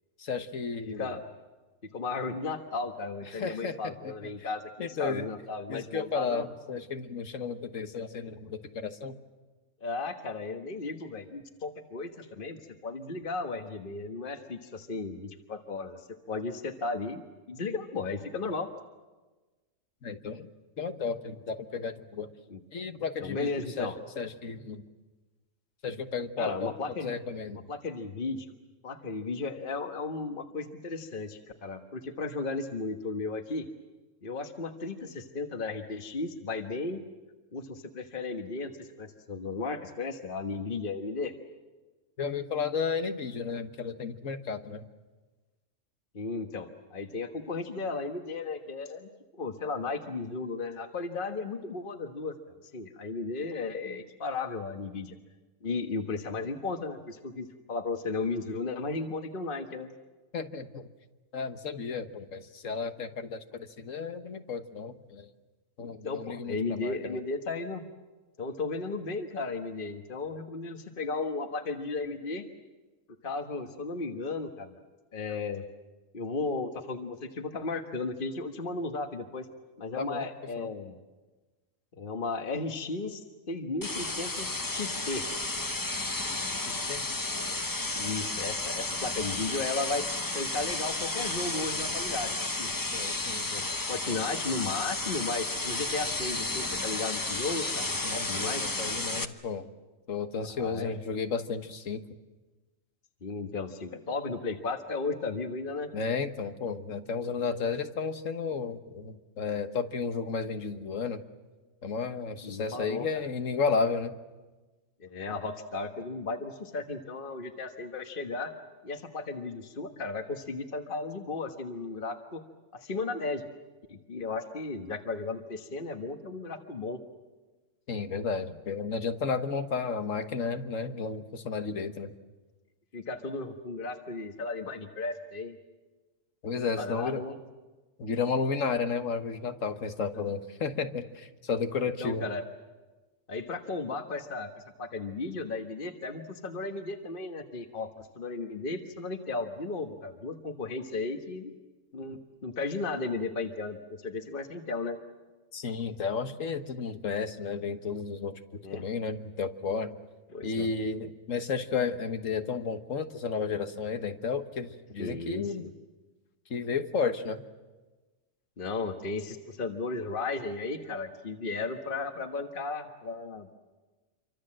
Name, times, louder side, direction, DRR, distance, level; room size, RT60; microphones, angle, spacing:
voice 1, 0.2-1.1 3.3-4.3 4.8-5.3 5.7-9.2 20.0-20.5 20.8-22.3 22.7-23.5 23.8-24.8 25.8-26.7 27.0-27.6 42.2-44.9 60.3-60.9 61.3-65.3 65.8-67.2 80.0-80.2 80.6-80.7 86.7-87.1 92.9-93.5 98.0-99.7 100.1-102.0 105.9-111.2 111.8-114.2 127.9-132.1 136.4-137.2 138.0-142.2 155.5-158.4 158.7-160.0 160.4-165.7 166.5-167.4, left 5 dB, 80° left, 9 dB, 1.7 m, -33 dB
voice 2, 0.9-1.3 1.9-6.4 9.8-17.2 17.5-18.7 22.5-22.6 23.2-23.9 26.4-27.1 27.7-28.5 28.8-33.7 34.2-37.0 37.5-41.3 46.1-52.3 52.7-55.2 55.6-59.9 65.8-67.8 68.4-72.4 73.2-74.7 75.1-75.6 76.1-79.5 79.8-81.0 81.9-85.2 88.0-90.0 90.3-92.7 93.5-93.6 93.9-97.9 98.1-98.7 100.5-101.0 103.2-105.9 112.4-113.2 115.0-118.5 118.8-122.4 122.8-123.5 123.9-127.0 132.9-135.6 136.6-137.4 140.1-140.2 142.0-142.4 143.3-147.9 148.1-151.5 151.9-155.0 158.6-158.8 160.3-160.7 165.0-165.7 168.6-173.5, left 3 dB, 45° left, 6 dB, 1.5 m, -35 dB
sound 1, 83.8-99.2, left 2 dB, 20° left, 0.9 m, -32 dB
27.5 x 24.5 x 7.6 m, 1.2 s
omnidirectional pair, 1.3 m